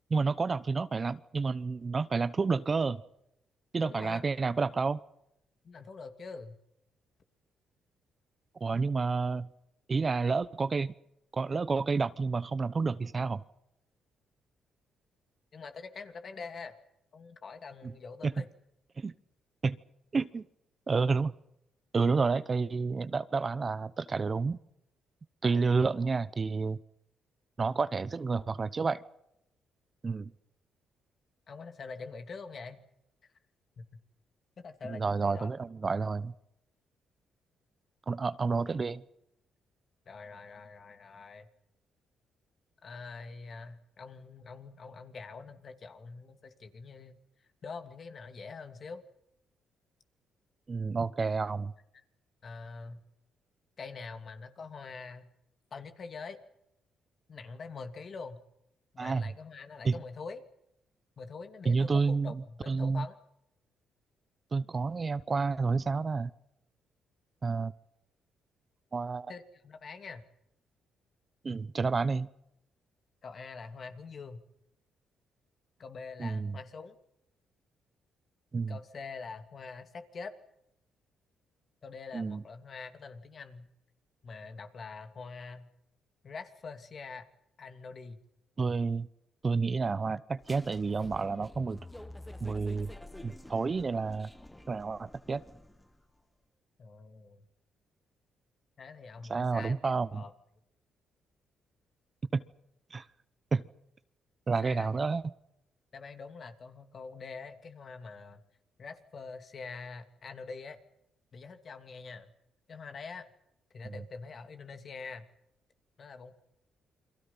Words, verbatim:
Nhưng mà nó có độc thì nó phải làm, nhưng mà nó phải làm thuốc được cơ, chứ đâu phải là À, cây nào có độc đâu. cũng làm thuốc được chứ. Ủa nhưng mà ý là lỡ có cây, có lỡ có cây độc nhưng mà không làm thuốc được thì sao? Nhưng mà tao chắc chắn là đáp án D, không khỏi cần dụ tin đi. Ừ đúng. Ừ đúng rồi đấy, cây đáp, đáp án là tất cả đều đúng. Tùy liều lượng nha, thì nó có thể giết người hoặc là chữa bệnh. Ừ. Ông có thật sự là chuẩn bị trước không vậy? Có thật sự là chuẩn Rồi bị rồi, tôi biết rồi. ông gọi rồi. Ông, ông, ông nói tiếp đi. Rồi rồi rồi rồi rồi. Ai à, ông ông ông ông gạo á, nó sẽ chọn, nó sẽ chịu kiểu như đốm những cái nào nó dễ hơn xíu. Ừ, ok ông. À, cây nào mà nó có hoa to nhất thế giới, nặng tới mười ký luôn, mà À, lại có hoa nó lại có hình, mùi thúi. Mùi thúi nó hình để như tôi có tôi, côn trùng hấp thụ tôi phấn. tôi có nghe qua rồi hay sao ta. À, hoa. Thế đáp án nha. Ừ, cho đáp án đi. Câu A là hoa hướng dương, câu B Ừ, là hoa súng, ừ, câu C là hoa xác chết, câu D ừ. là một loại hoa có tên là tiếng Anh mà đọc là hoa Rafflesia anodi. tôi tôi nghĩ là hoa sắc chết, tại vì ông bảo là nó có mùi, mùi thối nên là là hoa sắc chết. Ừ. Thế thì ông đã Sao sai đúng một trường không? hợp. Là cây Sai nào rồi. nữa? Đáp án đúng là câu câu D ấy, cái hoa mà Rafflesia anodi ấy. Để giải thích cho ông nghe nha. Cái hoa đấy á thì đã Ừ. được tìm thấy ở Indonesia. Nó là bông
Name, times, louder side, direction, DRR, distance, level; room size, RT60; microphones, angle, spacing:
voice 1, 0.1-3.0 3.7-5.0 8.6-9.5 9.9-10.9 11.3-13.4 17.8-17.9 18.2-18.3 19.0-19.1 19.6-19.8 20.1-20.5 20.9-21.3 21.9-24.6 25.4-26.8 27.6-29.0 30.0-30.3 34.9-36.3 38.1-39.0 50.7-51.7 59.0-59.2 59.8-60.0 61.7-63.1 64.5-66.3 67.4-67.7 68.9-69.3 71.4-72.3 76.2-76.6 78.5-78.8 82.1-82.4 88.6-89.1 89.4-91.8 92.4-92.9 93.2-94.3 94.7-95.4 99.3-100.2 102.3-102.4 102.9-103.0 103.5-103.6 104.5-105.2, right 4 dB, 35° right, 16 dB, 0.9 m, -30 dB
voice 2, 3.8-4.2 5.6-6.6 15.5-16.8 17.1-18.5 25.4-25.7 31.5-32.9 33.8-33.9 34.6-35.5 40.1-41.5 42.8-47.2 47.6-49.0 52.4-53.0 53.8-55.3 55.7-56.4 57.3-58.4 58.9-60.4 61.2-63.2 69.3-70.2 73.2-74.4 75.8-76.9 78.7-80.3 81.8-83.7 84.2-85.7 86.2-87.2 87.6-88.2 96.8-97.4 98.8-100.3 104.6-104.9 105.9-108.4 108.8-110.8 111.3-112.3 112.7-113.3 113.7-115.3 116.0-116.3, left 4 dB, 45° left, 8 dB, 2.7 m, -44 dB
sound 1, 90.4-96.0, left 1 dB, 10° left, 1.6 m, -48 dB
29.0 x 23.0 x 5.8 m, 0.80 s
cardioid pair, 90°, 0 cm